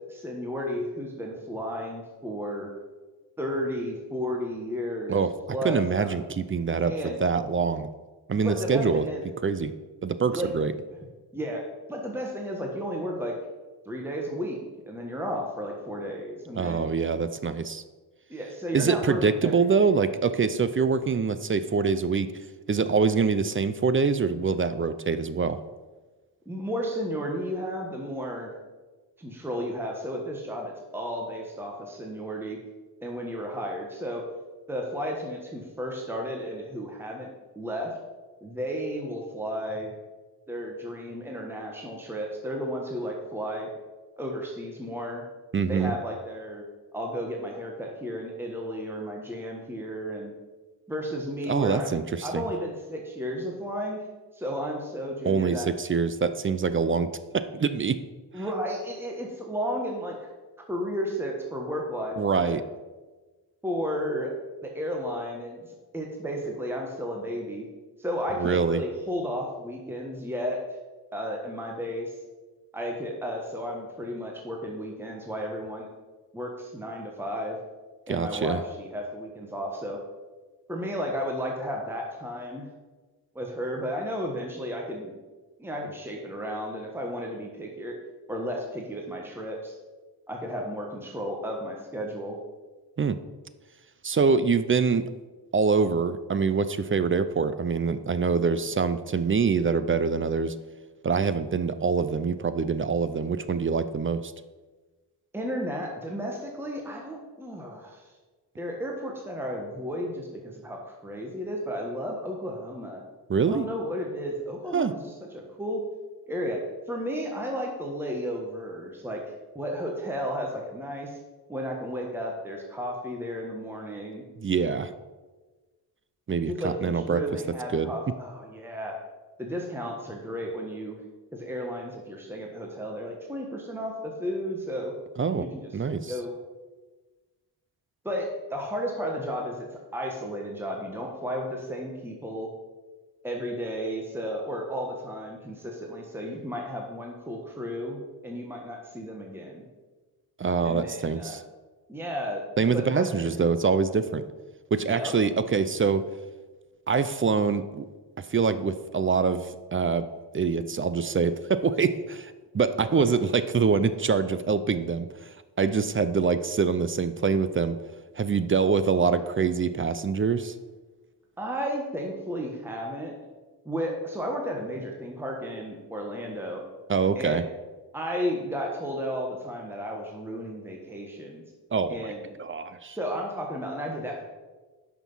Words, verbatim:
seniority who's been flying for thirty, forty years Oh, I couldn't plus. imagine keeping that up for And that long. I mean, the but the best schedule thing would be is, crazy, but the perks are like, great. yeah, but the best thing is like you only work like three days a week and then you're off for like four days and Oh, then yeah, that's nice. yeah, so you're Is it not working predictable though? Like, okay, so if you're working, let's say four days a week, is it always going to be the same four days or will that rotate as well? more seniority you have, the more control you have. So at this job, it's all based off of seniority and when you were hired. So the flight attendants who first started and who haven't left, they will fly their dream international trips. They're the ones who like fly overseas more. They have Mm-hmm. like their I'll go get my haircut here in Italy or my jam here and versus me Oh, where that's I've I've interesting. only been six years of flying, so I'm so junior Only that six years. That seems like a long time to me. right, it, it, it's long in like career sense for work life, Right. but for the airline, it's it's basically I'm still a baby, so I can't Really. really hold off weekends yet uh, in my base. I could, uh, so I'm pretty much working weekends while everyone works nine to five, and my wife Gotcha. she has the weekends off. So for me, like I would like to have that time with her, but I know eventually I could, you know, I could shape it around, and if I wanted to be pickier or less picky with my trips, I could have more control of my schedule. Hmm. So you've been all over. I mean, what's your favorite airport? I mean, I know there's some to me that are better than others, but I haven't been to all of them. You've probably been to all of them. Which one do you like the most? Internet domestically, I don't. Ugh. There are airports that I avoid just because of how crazy it is, but I love Oklahoma. I don't Really? know what it is. Huh. Oklahoma is just such a cool area. For me, I like the layovers. Like what hotel has like a nice when I can wake up, there's coffee there in the morning. Yeah. Maybe a It's like continental ensure breakfast. they That's have good. coffee. Oh yeah, the discounts are great when you because airlines, if you're staying at the hotel, they're like twenty percent off the food, so you can Oh, just nice. go. But the hardest part of the job is it's an isolated job. You don't fly with the same people every day, so or all the time consistently. So you might have one cool crew and you might not see them again. Oh, And that then uh, stinks. yeah, Same with the but once passengers, though. It's always different. Which yep, actually, okay, so I've flown, I feel like with a lot of uh, idiots, I'll just say it that way. But I wasn't like the one in charge of helping them. I just had to like sit on the same plane with them. Have you dealt with a lot of crazy passengers? I thankfully haven't. With so I worked at a major theme park in Orlando, Oh, and okay. I got told out all the time that I was ruining vacations. Oh my And gosh. so I'm talking about, and I did that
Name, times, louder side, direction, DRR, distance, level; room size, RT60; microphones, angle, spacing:
voice 1, 0.1-2.7 3.4-5.2 5.5-6.2 6.8-7.2 8.4-9.2 10.3-10.5 11.3-11.6 11.9-13.3 13.8-14.6 14.9-16.8 18.3-19.9 26.4-28.5 29.2-32.6 33.0-34.2 34.7-37.9 38.4-39.9 40.5-43.7 44.2-45.2 45.7-46.6 46.9-50.3 50.9-54.0 54.3-55.7 58.3-60.3 60.6-62.6 63.6-64.3 64.6-65.7 65.9-67.7 68.0-70.6 71.1-72.1 72.7-75.9 76.3-77.6 78.1-80.0 80.7-82.7 83.3-85.1 85.6-87.9 88.3-89.8 90.3-92.4 105.3-108.0 108.6-113.0 113.5-115.0 115.3-115.8 116.3-116.6 116.9-119.2 119.5-121.2 121.5-124.2 126.5-129.0 129.4-131.0 131.3-134.9 135.4-135.7 136.1-136.4 138.0-142.5 143.2-149.6 150.6-151.4 151.9-152.4 152.7-153.4 154.9-155.1 162.9-163.0 171.4-173.1 173.6-176.6 177.1-177.5 177.9-181.4 181.9-182.3 182.9-184.3, equal, 5° right, 0 dB, 1.3 m, -33 dB
voice 2, 5.6-7.9 8.3-9.1 9.4-9.7 10.0-10.7 16.5-17.8 18.7-22.3 22.7-25.6 45.5-45.9 51.5-52.4 55.2-58.0 62.2-62.6 68.4-68.8 78.1-78.6 93.0-93.2 94.0-95.0 95.5-100.5 101.0-104.3 113.3-113.7 114.7-114.9 124.4-124.9 126.3-127.2 127.7-127.9 135.2-135.5 135.7-136.1 150.4-151.4 152.6-154.2 154.7-156.1 156.9-157.9 158.2-160.1 160.3-167.8 168.2-170.6 176.9-177.4 181.7-182.1 182.4-183.0, right 5 dB, 30° right, 13 dB, 0.5 m, -25 dB
10.5 x 6.0 x 5.5 m, 1.3 s
wide cardioid pair, 125°, 40 cm